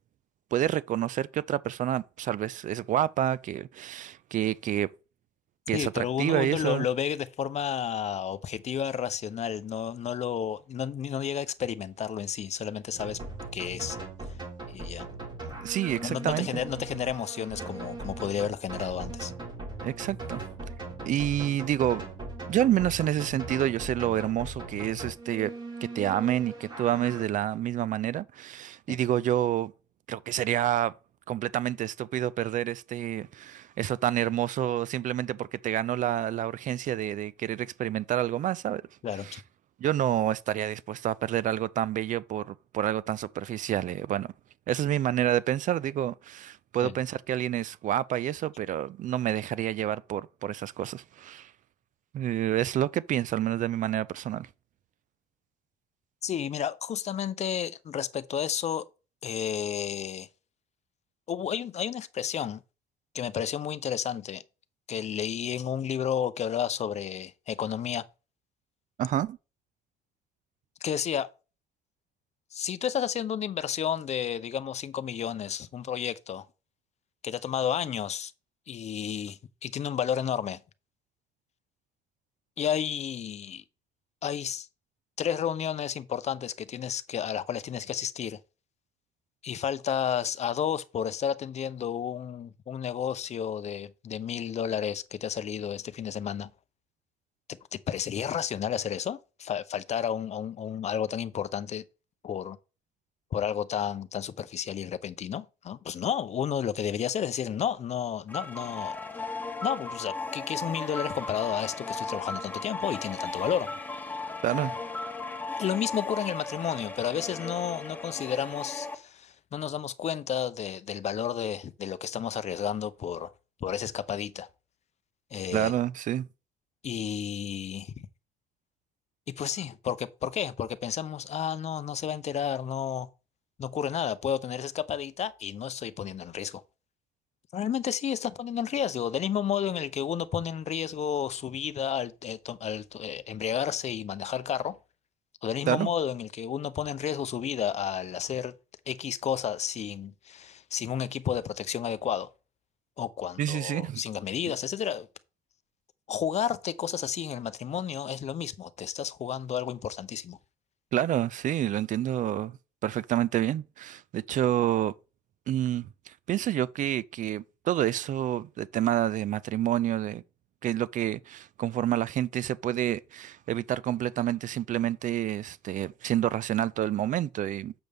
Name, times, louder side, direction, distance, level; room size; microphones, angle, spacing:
voice 1, 0.5-4.9 5.7-6.9 15.6-16.5 19.8-20.5 21.1-22.1 22.5-25.5 25.9-29.7 30.1-30.9 31.3-38.8 39.2-39.4 39.8-44.3 44.7-51.5 52.1-54.5 69.0-69.4 114.4-114.7 125.5-126.3 145.7-145.9 153.4-154.0 160.9-162.6 162.8-164.9 165.5-170.2 170.6-177.7, right 12 dB, 50° right, 0.4 m, -28 dB
voice 2, 5.7-13.2 13.5-14.0 14.7-15.1 16.0-19.3 28.9-29.0 39.0-39.4 46.8-46.9 56.2-58.9 59.2-60.3 61.3-62.6 63.1-64.4 64.9-68.1 70.8-71.3 72.5-76.5 77.2-78.3 78.7-80.6 82.6-83.6 84.2-84.7 85.2-88.4 89.4-96.5 97.7-101.8 102.2-102.6 103.3-109.0 109.6-113.7 115.6-123.3 123.6-124.5 125.3-125.7 126.8-128.1 129.3-133.1 133.6-136.6 137.5-144.8 145.4-148.5 148.9-152.3 153.0-155.1 156.1-160.4, left 8 dB, 40° left, 0.6 m, -31 dB
sound 1, 12.9-27.2, right 2 dB, 25° right, 4.2 m, -39 dB
sound 2, 108.3-118.9, left 3 dB, 10° left, 1.0 m, -36 dB
7.7 x 6.7 x 3.4 m
cardioid pair, 110°, 17 cm